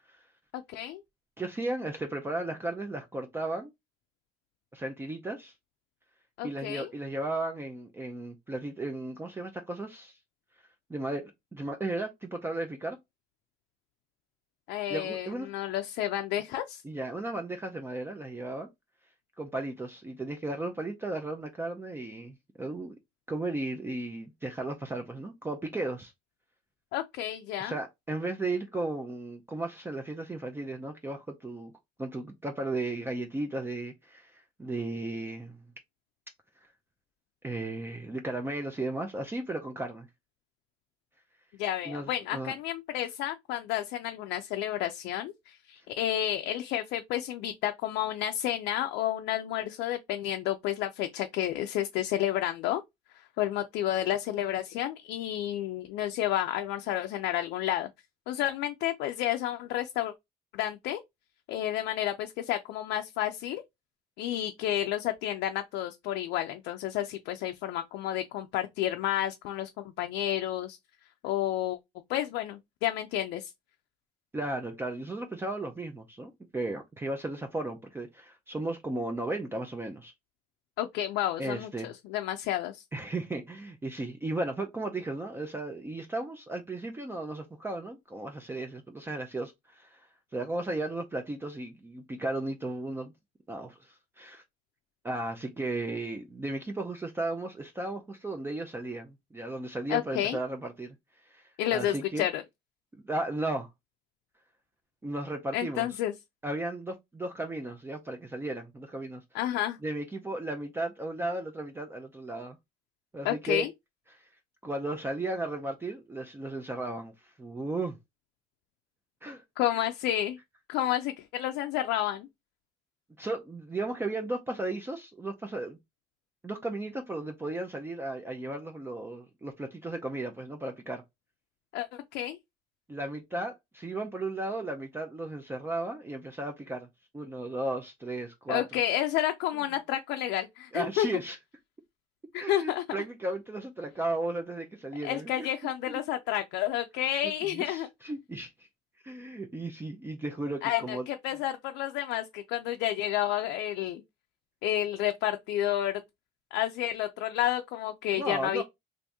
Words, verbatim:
Ok. ¿Qué hacían? Este, preparaban las carnes, las cortaban, o sea, en tiritas, y Ok. las, lle- y las llevaban en, en platito, en, ¿cómo se llaman estas cosas? De madera, de madera, tipo tabla de picar. Y algu- Eh, algunas- no lo sé, bandejas. y ya, unas bandejas de madera las llevaban con palitos, y tenías que agarrar un palito, agarrar una carne y uh, comer y, y dejarlos pasar, pues, ¿no? Como piqueos. Ok, O ya. sea, en vez de ir con, ¿cómo haces en las fiestas infantiles, ¿no? Que vas con tu, con tu tupper de galletitas, de, de, eh, de caramelos y demás, así, pero con carne. Ya Y veo. nos, Bueno, acá en ah, mi empresa, cuando hacen alguna celebración, eh, el jefe pues invita como a una cena o un almuerzo, dependiendo pues la fecha que se esté celebrando o el motivo de la celebración y nos lleva a almorzar o cenar a algún lado. Usualmente pues ya es a un restaurante, eh, de manera pues que sea como más fácil y que los atiendan a todos por igual. Entonces así pues hay forma como de compartir más con los compañeros o, o, pues bueno, ya me entiendes. claro, claro, y nosotros pensábamos los mismos, ¿no? Que, que iba a ser de esa forma, porque somos como noventa más o menos. Ok, wow, son Este, muchos, demasiados. y sí, y bueno, fue como te dije, ¿no? O sea, y estábamos, al principio no, nos ofuscaban, ¿no? ¿Cómo vas a hacer eso? No seas gracioso. O sea, ¿cómo vas a llevar unos platitos y, y picar un hito uno? No, pues. Así que de mi equipo justo estábamos, estábamos justo donde ellos salían, ya donde salían para empezar Ok, a repartir. y los Así que, escucharon. ah, no, nos repartimos. Entonces, Habían dos, dos caminos, ya, para que salieran, dos caminos. ajá, De mi equipo, la mitad a un lado, la otra mitad al otro lado. Así ok. que cuando salían a repartir, les- los encerraban. Fu. ¿Cómo así? ¿Cómo así que los encerraban? So- digamos que habían dos pasadizos, dos, pasa- dos caminitos por donde podían salir a, a llevar los, los, los platitos de comida, pues, ¿no? Para picar. Ok, La mitad, si iban por un lado, la mitad los encerraba y empezaba a picar. Uno, dos, tres, ok, cuatro. eso era como un atraco legal. Así es. Prácticamente los atracábamos antes de que El salieran. callejón de los atracos, ok. Y, y- y sí, y te juro que Ay, no, como... qué pesar por los demás que cuando ya llegaba el, el repartidor hacia el otro lado, como que ya no No, había no.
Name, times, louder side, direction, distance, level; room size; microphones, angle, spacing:
voice 1, 0.5-1.0 6.4-6.9 14.7-16.8 26.9-27.8 41.6-52.8 53.4-57.9 58.3-60.1 60.5-61.0 61.5-63.6 64.2-70.8 71.2-71.8 72.1-73.5 80.8-82.8 99.9-100.4 101.6-102.4 105.5-106.1 109.3-109.8 113.2-113.7 119.6-120.4 120.7-122.3 131.7-132.4 138.5-141.1 142.3-142.8 145.0-147.9 150.6-154.0 154.6-156.0 156.5-158.6, left 12 dB, 85° left, 0.4 m, -30 dB
voice 2, 1.4-3.7 4.7-5.5 6.4-10.2 10.9-13.0 14.9-15.5 16.8-18.7 19.4-22.9 23.3-26.1 27.6-31.7 32.0-35.6 37.4-40.1 41.8-42.5 74.3-80.1 81.4-81.9 82.9-90.1 90.3-93.1 93.5-94.4 95.0-101.0 101.2-102.3 102.9-103.7 105.0-105.9 106.4-109.2 109.8-112.6 113.1-113.7 114.1-114.2 114.6-118.0 119.2-119.4 123.2-125.8 126.4-131.0 132.9-136.9 137.1-138.8 140.7-141.4 142.4-146.0 147.2-148.7 149.0-151.1 158.1-158.6, right 2 dB, 15° right, 0.4 m, -35 dB
2.8 x 2.5 x 3.4 m
cardioid pair, 110°, 17 cm